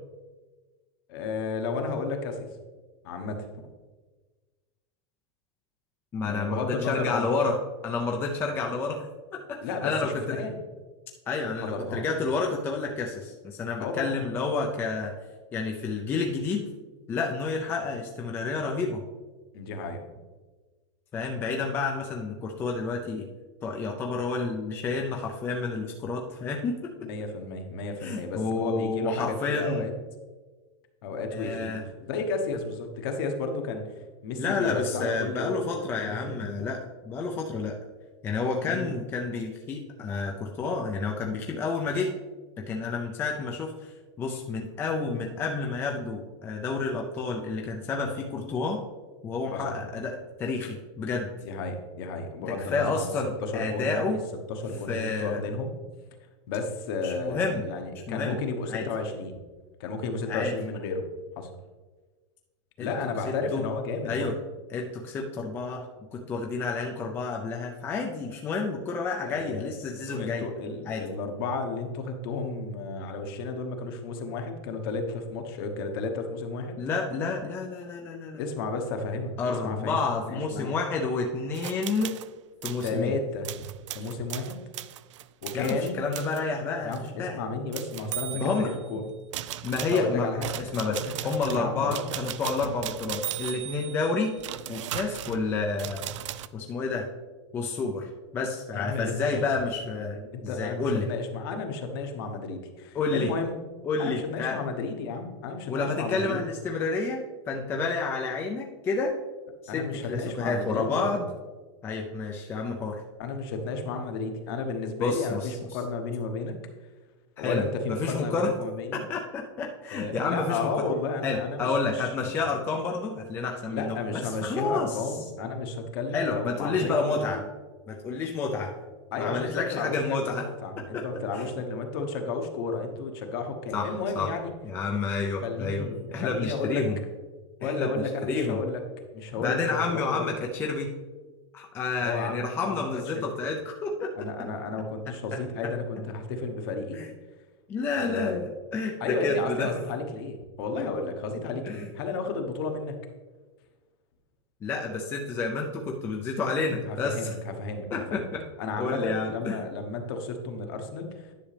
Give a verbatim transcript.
آه لو انا هقول لك كاسيس عامة. ما انا ما بغض رضيتش النظر ارجع عن لورا، انا ما رضيتش ارجع لورا. لا انا بس لو كنت شفتها. ايوه انا لو حضر كنت اه. رجعت لورا كنت اقول لك كاسس، بس انا بتكلم اه. اللي هو ك يعني في الجيل الجديد لا، نوير حقق استمراريه رهيبه. دي حقيقة. فاهم، بعيدا بقى عن مثلا كورتوا دلوقتي ط- يعتبر هو اللي شايلنا حرفيا من السكورات، فاهم. مية في المية مية في المية بس هو بيجي و- له حاجات وحرفيا كده اوقات. اوقات ويخيب آه زي كاسياس بالظبط. كاسياس برضو كان ميسي لا لا بس بيرزعه آه، كل بقاله جول فتره يا عم، ويخيب. لا بقاله فتره لا. يعني هو كان امم. كان بيخيب آه كورتوا، يعني هو كان بيخيب اول ما جه. لكن انا من ساعه ما شفت، بص من اول من قبل ما ياخدوا آه، دوري الابطال اللي كان سبب فيه كورتوا، وهو حصل. محقق اداء تاريخي بجد. دي حقيقة دي حقيقة ده بغض كفايه النظر عن ال اصلا ستاشر جون، يعني ال اداؤه ستاشر جون في، اللي انتوا واخدينهم. بس مش آه، مهم يعني مش كان ممكن مهم يبقوا عادي، ستة وعشرين. كان ممكن يبقوا ستة وعشرين من عادي. غيره. حصل. لا انتوا انا بعترف ان كسبتوا، هو جامد برضه. ايوه انتوا كسبتوا اربعه وكنتوا واخدين على عينكم اربعه قبلها، فعادي مش مهم، الكره رايحه جايه لسه بس السيزون انتوا جاي ال... عادي. الاربعه اللي انتوا خدتوهم آه، على وشنا دول ما كانوش في موسم واحد، كانوا ثلاثه في ماتش، كانوا ثلاثه في موسم واحد. لا لا لا لا لا لا لا لا. اسمع بس هفهمك، اسمع هفهمك أربعة في عيش موسم معايا. واحد واثنين في موسمين. ثلاثه في موسم واحد. يا عم مش وكام. الكلام ده بقى، ريح يا بقى عم اسمع بقى. مني بس، ما اصل انا ما مذاكر تاريخ هم الكوره. ما هي هقول لك على ما حاجه. اسمع بس، هم اسمع الأربعة بس. كانوا بتوع الأربع بطولات، الاثنين دوري والكاس وال واسمه إيه ده؟ والسوبر بس. يا عم فازاي بقى مش انت ازاي؟ مش قول لي هتناقش مع انا مش هتناقش مع مدريدي. قول لي المهم. قول انا مش لي هتناقش مع ها. مدريدي يا عم، انا مش ولما هتناقش مع تتكلم عن مدريدي. الاستمرارية فأنت بالع على عينك كده، انا ست مش هتناقش مع كلاسيكوهات ورا مدريدي. بعض. طيب ماشي يا عم حر. انا مش هتناقش مع مدريدي. انا بالنسبه لي بص انا مفيش بص مقارنه بص بيني وما بينك، ولا انت حلو، في مفيش مقارنه بينك وما مقارنة. بيني. آه يا عم لا مفيش اه مقارنة، والله انا حلو. انا مش اقول لك مش هتمشيها ارقام برضو هتلاقينا احسن لا منكم، مش بس همشيها ارقام. خلاص. انا مش هتكلم حلو، ما تقوليش بقى كعقليه و... متعة، ما تقوليش متعة، ما ايوه عشان انتوا ما عملتلكش حاجة بتلعبوش لاجل المتعة. المتعه. انتوا ما بتلعبوش لاجل ما انتوا ما بتشجعوش كوره، انتوا بتشجعوا حكام. صح المهم صح يعني. يا عم، ايوه ايوه خليني احنا خليني اقول بنشتريهم، لك. ولا احنا اقول لك انا مش هقول بنشتريهم. لك مش هقول لك بعدين فرق عمي واحد وعمك ولا. اتشربي، آه هو يعني عمك رحمنا وعمك من الزيطة اتشرب. بتاعتكم. انا انا انا ما كنتش هزيط عادي، انا كنت هحتفل بفريقي. لا لا لا، آه. ده ايوه يا ابني، كدب اصل هزيط ده. عليك ليه؟ والله هقول لك هزيط عليك ليه. هل انا واخد البطوله منك؟ لا بس انتوا زي ما انتوا كنتوا بتزيتوا علينا بس. هفهمك هفهمك هفهمك انا قول لي يا عامه عم. لما لما انت خسرته من الارسنال،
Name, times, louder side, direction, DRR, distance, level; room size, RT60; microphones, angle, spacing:
voice 1, 1.1-2.5 3.0-3.5 6.3-7.3 9.6-10.6 11.6-12.1 13.8-14.1 19.5-20.0 27.0-29.9 31.0-33.8 34.2-36.5 38.6-38.9 49.5-49.7 51.4-53.1 53.4-54.2 54.5-55.7 56.5-59.3 59.8-61.0 61.4-61.5 62.8-64.3 69.2-76.8 78.4-80.0 80.3-80.7 82.8-83.7 83.9-84.6 85.4-86.0 86.8-89.0 89.9-92.1 98.7-99.4 100.1-103.6 104.0-106.4 109.7-111.3 113.2-116.6 117.4-119.0 119.9-122.4 123.7-127.0 127.3-127.4 129.1-134.5 135.4-136.8 137.6-138.8 139.1-140.3 142.0-143.0 144.2-147.0 148.0-148.5 149.0-152.9 156.9-158.3 158.6-161.1, left 4 dB, 50° left, 5 dB, 1.1 m, -32 dB
voice 2, 6.1-7.6 7.8-9.1 9.5-10.4 11.3-15.1 15.5-16.6 17.1-19.0 21.1-23.3 23.6-26.9 28.0-29.8 31.3-31.8 34.3-36.8 37.0-37.7 38.2-42.1 42.7-43.9 44.2-48.8 49.2-51.3 52.4-54.2 54.9-55.4 57.0-57.6 58.1-58.4 58.7-58.9 60.3-60.5 62.8-62.9 63.3-63.6 64.1-64.3 64.7-65.9 66.1-70.4 70.9-71.0 76.8-78.4 79.4-82.2 82.6-83.1 85.5-87.4 88.3-88.7 89.6-90.3 90.6-94.4 94.7-96.1 96.5-97.1 97.5-101.1 102.9-103.3 103.8-104.6 105.7-109.1 109.6-111.3 111.8-113.0 115.0-115.5 117.4-118.5 119.1-120.8 121.2-125.0 126.1-127.4 127.9-128.7 129.2-130.5 130.9-131.0 131.3-131.5 133.7-133.9 134.2-134.3 134.6-135.9 136.1-137.0 137.6-137.9 138.2-138.6 139.4-140.9 141.5-144.1 145.3-145.7 146.9-147.1 147.7-149.7 151.6-151.9 154.6-157.4 157.9-158.4 158.8-159.6, left 4 dB, 15° left, 1 dB, 0.5 m, -30 dB
sound 1, 81.5-82.3 82.6-83.0 83.4-86.4 86.9-87.1 87.7-88.9 89.3-96.5, right 13 dB, 80° right, 0.4 m, -37 dB
10.0 x 6.2 x 3.3 m, 1.3 s
supercardioid pair, 165°, 15 cm